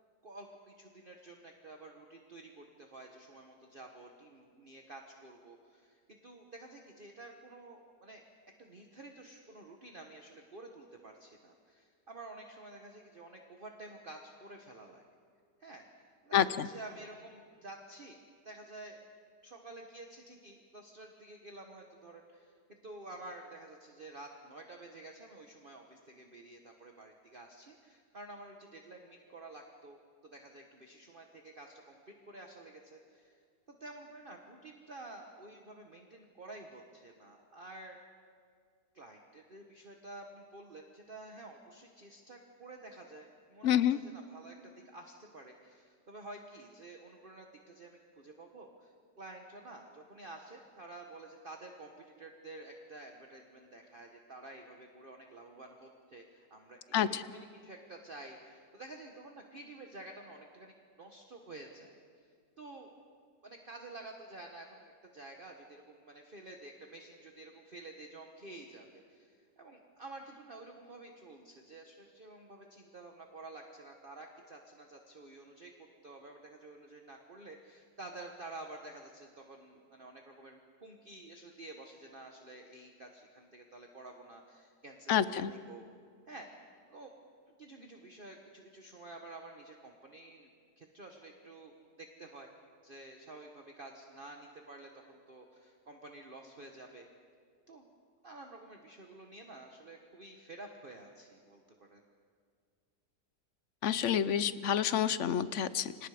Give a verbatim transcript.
ক অল্প কিছুদিনের জন্য একটা আবার রুটিন তৈরি করতে হয় যে সময় মতো যাব, টিম নিয়ে কাজ করব। কিন্তু দেখা যায় কি যে এটার কোনো মানে একটা নির্ধারিত স কোনো রুটিন আমি আসলে গড়ে তুলতে পারছি না। আবার অনেক সময় দেখা যায় কি যে অনেক ওভারটাইমও কাজ করে ফেলা লাগে। হ্যাঁ? দেখা আচ্ছা। যাচ্ছে যে আমি এরকম যাচ্ছি, দেখা যায় সকালে গিয়েছি ঠিকই দশটা টার দিকে গেলাম হয়তো ধরেন। কিন্তু আমার দেখা যাচ্ছে যে রাত নয়টা বেজে গেছে। আমি ওই সময় অফিস থেকে বেরিয়ে তারপরে বাড়ির দিকে আসছি। কারণ আমার ওই যে ডেডলাইন মিট করা লাগতো। তো দেখা যায় একটু বেশি সময় থেকে কাজটা কমপ্লিট করে আসা লেগেছে। তো তেমন করে না রুটিনটা ওইভাবে মেইনটেইন করাই হচ্ছে না। আর ক্লায়েন্টের যে বিষয়টা আপনি বললেন, সেটা হ্যাঁ, অবশ্যই চেষ্টা করে দেখা যায়। মনে হু, হু। হচ্ছে যে না ভালো একটা দিক আসতে পারে। তবে হয় কি যে অনুপ্রেরণার দিকটা যে আমি খুঁজে পাবো, ক্লায়েন্টরা না যখনই আসে তারা বলে যে তাদের কম্পিটিটরদের একটা অ্যাডভার্টাইজমেন্ট দেখায় যে তারা এভাবে করে অনেক লাভবান হচ্ছে। আমরা কি সেই আচ্ছা। রকমেরই কিছু একটা চাই। তো দেখা যায় তখন না ক্রিয়েটিভ এর জায়গাটা না অনেকটা খানিক নষ্ট হয়ে যায়। তো মানে কাজে লাগাতো যায় না। এখন একটা জায়গা যদি এরকম মানে ফেলে দেই, একটা মেশিন যদি এরকম ফেলে দেই জং খেয়েই যাবে। এবং আমার ক্ষেত্রে না ঐরকম ভাবেই চলছে যে আসলে সেরকম ভাবে চিন্তা ভাবনা করা লাগছে না। তারা কি চাচ্ছে না চাচ্ছে ওই অনুযায়ী করতে হবে। আবার দেখা যায় ওই অনুযায়ী না করলে তাদের তারা আবার দেখা যাচ্ছে যে তখন মানে অনেক রকমের হুমকি আসলে দিয়ে বসে যে না আসলে এই কাজ এখান থেকে তাহলে করাবো না, ক্যানসেল আচ্ছা। করে দিব। হ্যাঁ? তো কিছু, কিছু বিষয় কিছু, কিছু সময় আবার আমার নিজের কোম্পানির ক্ষেত্রেও আসলে একটু দেখতে হয় যে স্বাভাবিকভাবে কাজ না নিতে পারলে তখন তো কোম্পানির লস হয়ে যাবে। তো নানান রকমের বিষয়গুলো নিয়ে না আসলে খুবই ফেড আপ হয়ে আছি বলতে পারেন। আসলে বেশ ভালো সমস্যার মধ্যে আছেন।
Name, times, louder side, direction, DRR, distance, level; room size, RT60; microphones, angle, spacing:
voice 1, 0.2-8.2 8.6-15.0 15.6-15.8 16.2-18.2 18.4-19.0 19.4-33.3 33.7-38.0 38.9-44.6 44.8-62.9 63.4-75.7 76.0-85.9 86.3-86.5 86.9-87.1 87.5-90.5 90.8-92.5 92.8-97.1 97.7-97.9 98.2-102.0, right 2 dB, 35° right, 2 dB, 1.5 m, -50 dB
voice 2, 16.3-16.7 43.6-44.0 56.9-57.2 85.1-85.5 103.8-106.1, left 9 dB, 60° left, 15 dB, 0.9 m, -28 dB
29.5 x 25.0 x 5.0 m, 2.1 s
omnidirectional pair, 1.8 m